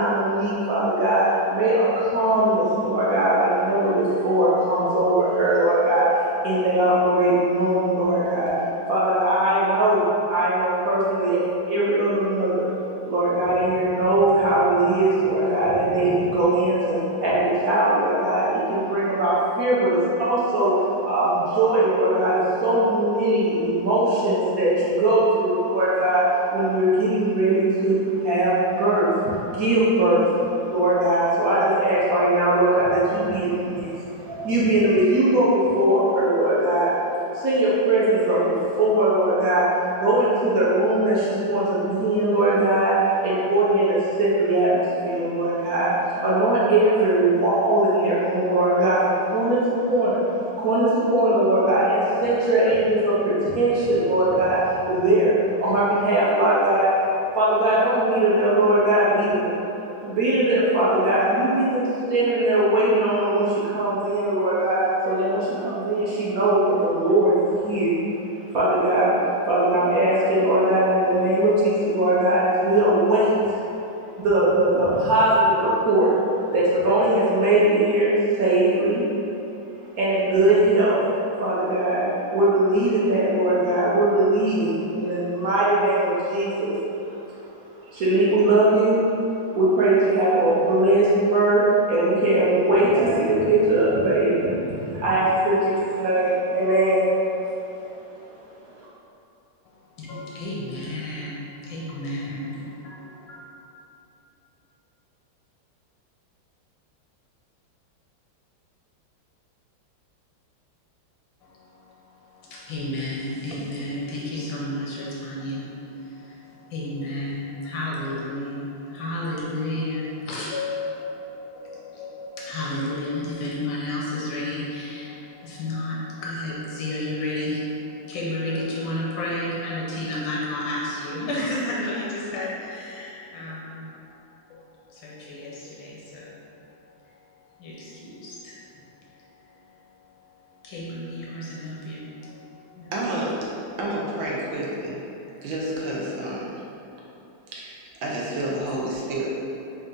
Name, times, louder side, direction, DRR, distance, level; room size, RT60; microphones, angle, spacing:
voice 1, 0.0-12.7 13.0-20.7 21.0-39.7 40.0-56.9 57.3-59.6 60.0-68.0 68.5-69.1 69.5-73.6 74.2-76.2 76.5-79.0 80.0-81.0 81.4-82.0 82.3-86.7 87.9-89.1 89.5-97.4, right 1 dB, 65° right, -8 dB, 0.9 m, -20 dB
voice 2, 99.6-103.4 111.4-133.9 134.4-136.4 136.6-142.9, left 1 dB, 80° left, -5 dB, 1.5 m, -32 dB
voice 3, 142.9-143.3 143.8-145.0 145.4-146.6 147.5-149.3, right 1 dB, 90° right, -4 dB, 1.5 m, -29 dB
4.0 x 2.4 x 3.7 m, 2.9 s
omnidirectional pair, 2.1 m